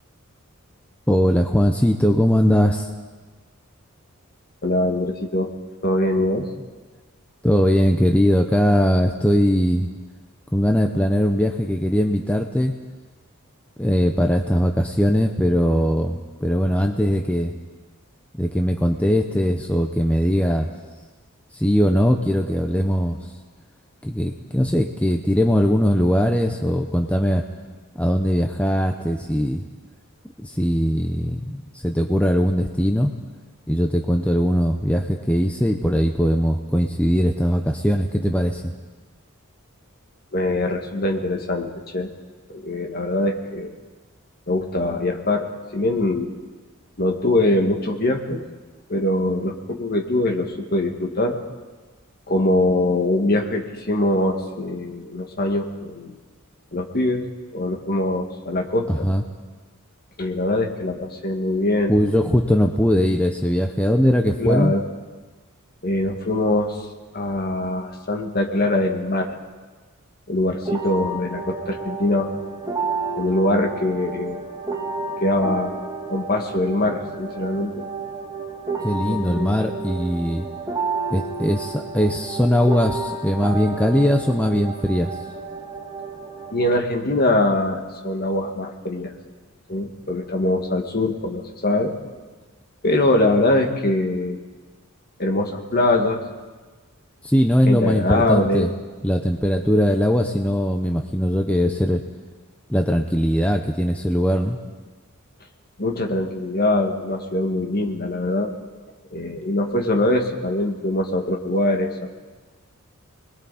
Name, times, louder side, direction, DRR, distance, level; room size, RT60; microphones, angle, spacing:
voice 1, 1.1-2.9 7.4-9.9 10.5-12.7 13.8-17.5 18.4-20.7 21.5-23.3 24.0-27.4 27.9-29.6 30.4-33.1 33.7-38.7 58.9-59.2 61.9-64.7 78.8-80.5 81.1-85.2 97.2-98.7 99.0-102.0 102.7-104.6, equal, 5° left, 3 dB, 0.8 m, -20 dB
voice 2, 4.6-5.5 5.8-6.5 40.3-42.1 42.5-43.8 44.5-46.3 47.0-48.4 48.9-51.4 52.3-56.2 56.7-57.2 57.5-59.1 60.2-62.0 64.4-64.8 65.8-66.8 67.1-69.4 70.3-72.3 73.2-74.4 75.2-75.7 76.1-77.8 79.0-79.6 86.5-89.1 89.7-92.0 92.8-94.4 95.2-96.2 97.7-98.7 101.6-101.8 105.8-108.5 109.1-112.1, left 1 dB, 45° left, 3 dB, 2.0 m, -22 dB
Melancholic Piano Loop, 70.6-86.6, right 4 dB, 15° right, 2.0 m, -31 dB
29.0 x 21.0 x 4.3 m, 1.3 s
head